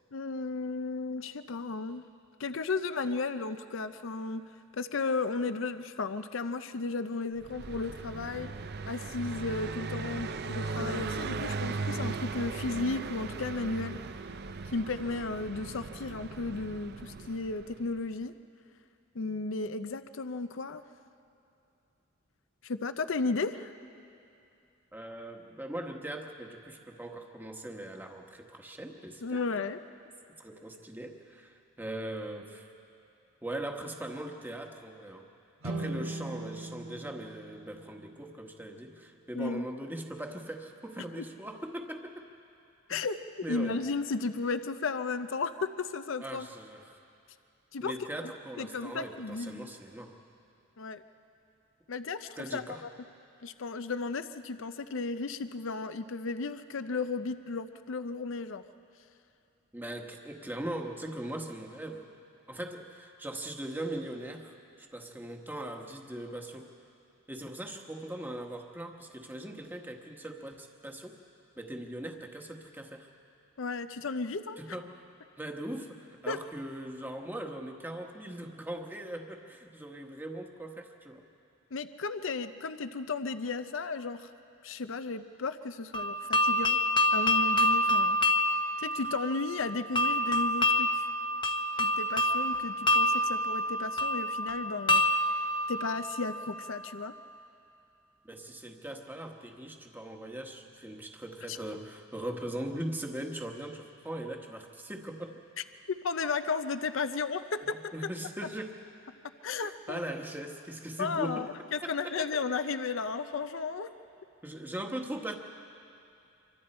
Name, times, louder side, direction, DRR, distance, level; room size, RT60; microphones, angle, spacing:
voice 1, 0.1-2.0 2.4-4.4 4.7-8.5 8.9-14.0 14.7-18.3 19.1-20.8 22.6-23.7 29.2-29.8 39.3-39.6 42.9-43.2 43.5-46.5 47.7-47.9 48.6-49.7 50.8-51.0 51.9-52.9 53.4-58.6 73.6-74.6 76.3-76.4 81.7-84.3 84.6-86.8 87.1-88.2 88.8-91.1 91.8-95.2 95.7-97.1 101.5-101.6 105.9-107.8 109.4-110.0 111.0-113.9, left 4 dB, 65° left, 11 dB, 0.6 m, -34 dB
Car passing by, 7.4-18.0, right 4 dB, 50° right, 0.6 m, -38 dB
voice 2, 24.9-29.4 30.4-32.7 33.4-35.3 35.6-42.2 42.9-43.0 43.4-43.8 46.2-47.0 47.8-50.2 52.4-52.8 59.7-62.1 62.5-66.7 67.3-71.2 71.6-73.1 74.6-75.0 75.4-81.2 98.2-105.4 107.6-108.7 109.6-111.5 111.8-112.4 114.4-115.4, right 1 dB, 10° right, 2 dB, 1.2 m, -40 dB
sound 1, 35.6-38.9, right 2 dB, 75° right, 1.4 m, -40 dB
sound 2, 85.9-96.7, left 1 dB, 20° left, 0.9 m, -27 dB
26.5 x 24.5 x 4.3 m, 2.6 s
head